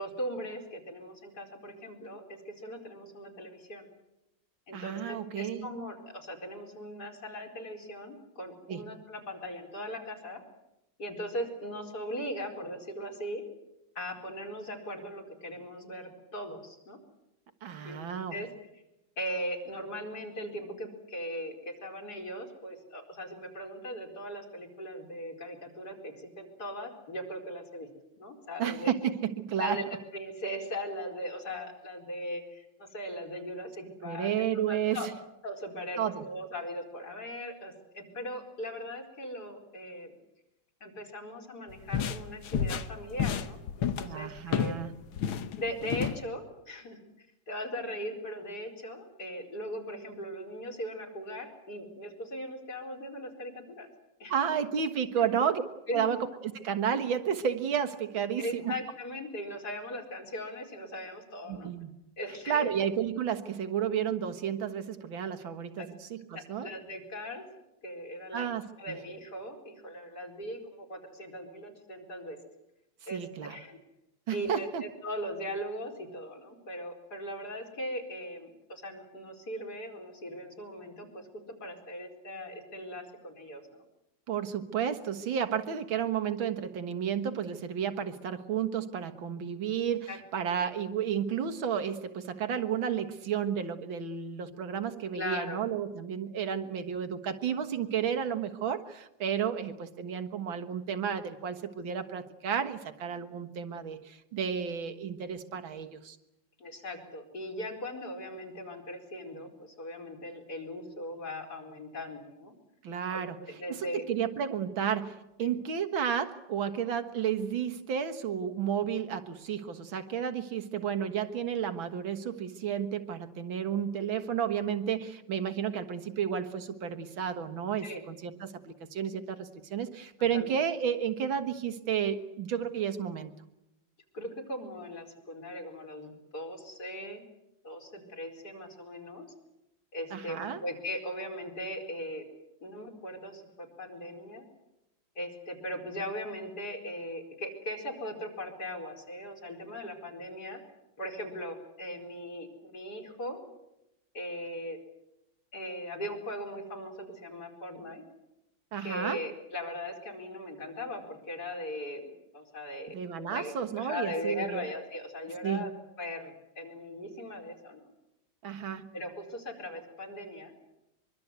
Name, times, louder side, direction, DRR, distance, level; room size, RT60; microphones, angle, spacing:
voice 1, 0.0-3.9 4.7-10.4 11.0-13.4 13.9-17.0 17.8-18.8 19.2-27.9 28.2-28.9 29.6-29.9 30.1-34.3 34.7-35.1 35.4-40.1 40.8-44.8 45.6-47.0 47.5-53.9 54.2-54.3 55.2-55.3 55.9-56.2 58.4-61.7 62.2-62.7 65.8-65.9 66.3-67.4 67.8-68.5 68.8-72.4 73.1-73.8 74.3-83.6 90.1-90.2 95.1-95.6 106.6-112.5 113.1-114.0 115.4-115.5 127.8-128.0 130.3-130.5 134.1-137.3 137.6-139.3 139.9-142.2 142.6-144.5 145.1-150.6 151.0-153.4 154.1-154.8 155.5-158.0 158.8-163.0 163.3-165.7 166.0-167.8 168.9-170.5, equal, 50° left, 1 dB, 5.0 m, -39 dB
voice 2, 4.7-5.7 8.7-8.8 17.6-18.4 28.6-29.8 34.0-35.1 36.0-36.2 44.0-45.1 54.3-55.6 55.9-56.2 56.4-58.7 61.5-61.9 62.5-66.7 68.3-69.0 73.1-73.6 74.3-74.8 84.3-106.2 112.8-113.4 113.7-133.3 140.1-140.6 158.7-159.2 162.9-164.7 165.4-165.7 168.4-168.9, right 8 dB, 80° right, 9 dB, 2.3 m, -32 dB
sound 1, 41.7-44.8 45.1-46.2, left 8 dB, 85° left, 1.9 m, -31 dB
24.0 x 23.5 x 8.2 m, 0.90 s
omnidirectional pair, 2.2 m